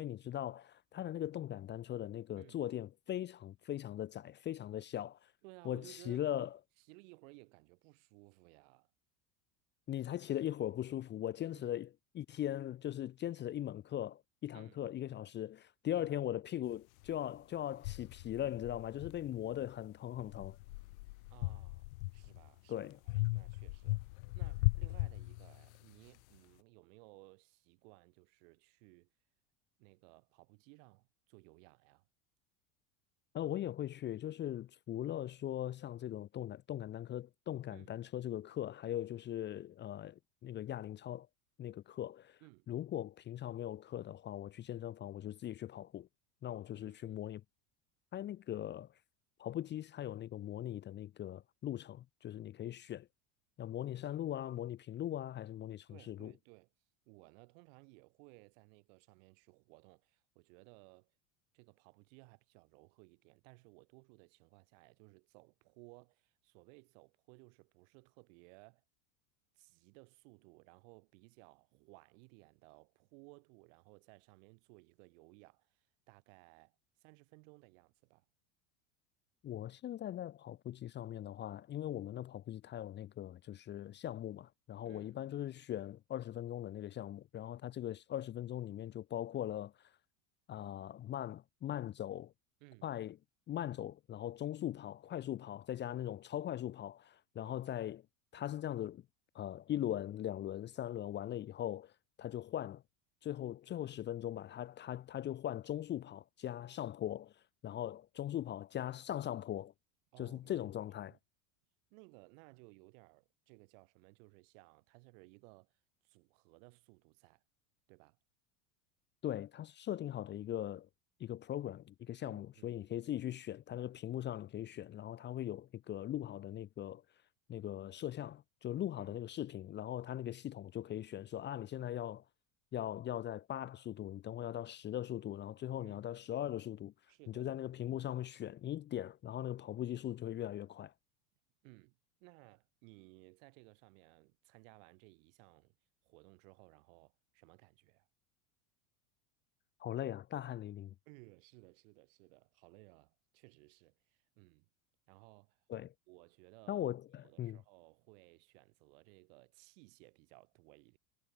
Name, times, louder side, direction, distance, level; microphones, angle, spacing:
voice 1, 0.0-5.3 5.6-6.5 9.9-20.6 22.7-23.0 33.3-41.3 41.6-42.4 42.7-46.1 46.4-47.4 48.1-48.9 49.4-53.1 53.6-56.3 79.4-89.7 90.5-92.3 92.8-93.2 93.5-98.0 98.3-99.0 99.3-101.9 102.2-102.8 103.2-107.3 107.6-109.7 110.2-111.2 119.2-120.9 121.2-127.0 127.5-132.2 132.7-136.9 137.3-140.9 149.8-150.9 155.7-155.9 156.7-157.6, left 12 dB, 25° left, 0.7 m, -40 dB
voice 2, 5.4-6.5 6.8-8.9 11.5-11.8 14.5-14.9 15.9-16.1 21.3-21.8 22.1-29.1 29.8-32.1 37.7-37.9 42.4-42.7 46.7-47.2 55.9-56.7 57.1-61.1 61.5-68.8 69.6-78.3 84.8-85.2 92.6-92.9 97.4-97.9 110.1-110.7 111.0-111.2 111.9-117.4 117.9-118.2 122.2-123.0 129.0-129.2 135.8-136.1 137.1-137.5 141.6-145.8 146.0-148.1 151.1-154.7 155.1-155.6 156.1-156.9 157.2-161.0, right 33 dB, 65° right, 5.5 m, -60 dB
sound 1, 17.0-17.1 17.8-19.7 20.1-22.5 23.1-25.8, left 22 dB, 80° left, 0.7 m, -38 dB
supercardioid pair, 135°, 42 cm